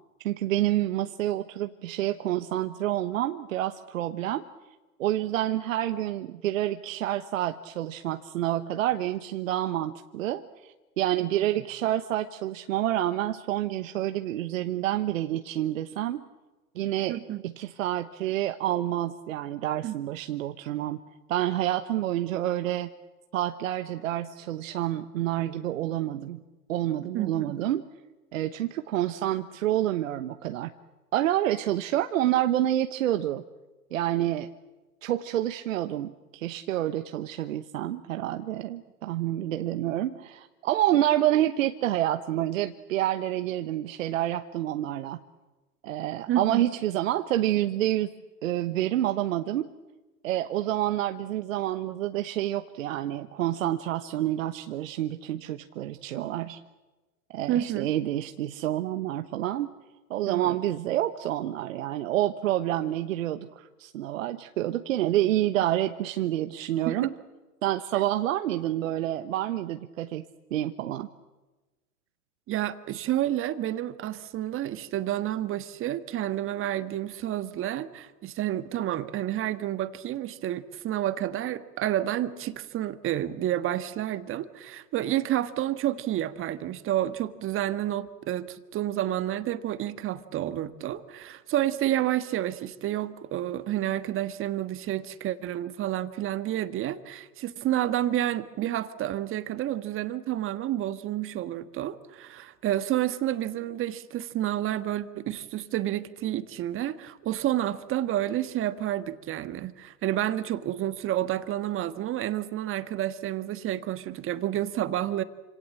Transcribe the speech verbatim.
Çünkü benim masaya oturup bir şeye konsantre olmam biraz problem. O yüzden her gün birer ikişer saat çalışmak sınava kadar benim için daha mantıklı. Yani birer ikişer saat çalışmama rağmen son gün şöyle bir üzerinden bile geçeyim desem Hı yine hı. iki saati almaz yani dersin başında oturmam. Ben hayatım boyunca öyle saatlerce ders çalışanlar gibi olamadım. Olmadım, Hı hı. olamadım. E, çünkü konsantre olamıyorum o kadar. Ara ara çalışıyorum, onlar bana yetiyordu. Yani çok çalışmıyordum. Keşke öyle çalışabilsem herhalde tahmin bile edemiyorum. Ama onlar bana hep yetti hayatım boyunca. Hep bir yerlere girdim, bir şeyler yaptım onlarla. Ee, Hı ama hı. hiçbir zaman tabii yüzde yüz e, verim alamadım. Ee, o zamanlar bizim zamanımızda da şey yoktu yani konsantrasyon ilaçları şimdi bütün çocuklar içiyorlar. Hı Ee, işte hı. A D H D'si olanlar falan. O zaman Evet. bizde yoktu onlar yani. O problemle giriyorduk sınava, çıkıyorduk. Yine de iyi idare etmişim diye düşünüyorum. Sen sabahlar mıydın böyle? Var mıydı dikkat eksikliğin falan? Ya şöyle benim aslında işte dönem başı kendime verdiğim sözle işte hani tamam hani her gün bakayım işte sınava kadar aradan çıksın e, diye başlardım. Böyle ilk hafta onu çok iyi yapardım. İşte o çok düzenli not e, tuttuğum zamanlarda hep o ilk hafta olurdu. Sonra işte yavaş yavaş işte yok e, hani arkadaşlarımla dışarı çıkarım falan filan diye diye işte sınavdan bir an, bir hafta önceye kadar o düzenim tamamen bozulmuş olurdu. Ee, sonrasında bizim de işte sınavlar böyle üst üste biriktiği için de o son hafta böyle şey yapardık yani. Hani ben de çok uzun süre odaklanamazdım ama en azından arkadaşlarımızla şey konuşurduk ya bugün sabahları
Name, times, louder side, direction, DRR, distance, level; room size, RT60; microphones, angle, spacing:
voice 1, 0.2-4.4 5.0-16.2 16.7-17.2 17.4-21.0 21.3-22.9 23.3-26.4 26.7-27.8 28.3-30.7 31.1-33.4 33.9-34.5 35.0-45.2 45.8-48.1 48.4-49.7 50.2-56.6 57.3-59.7 60.1-67.1 67.6-70.2 70.5-71.1, right 13 dB, 60° right, 9 dB, 1.1 m, -28 dB
voice 2, 17.1-17.4 19.8-20.0 27.1-27.5 46.3-46.6 56.2-56.3 57.5-57.9 60.3-60.6 66.8-67.1 72.5-115.2, right 12 dB, 30° right, 12 dB, 1.5 m, -30 dB
28.0 x 26.5 x 7.6 m, 1.2 s
figure-of-eight pair, 95°, 45 cm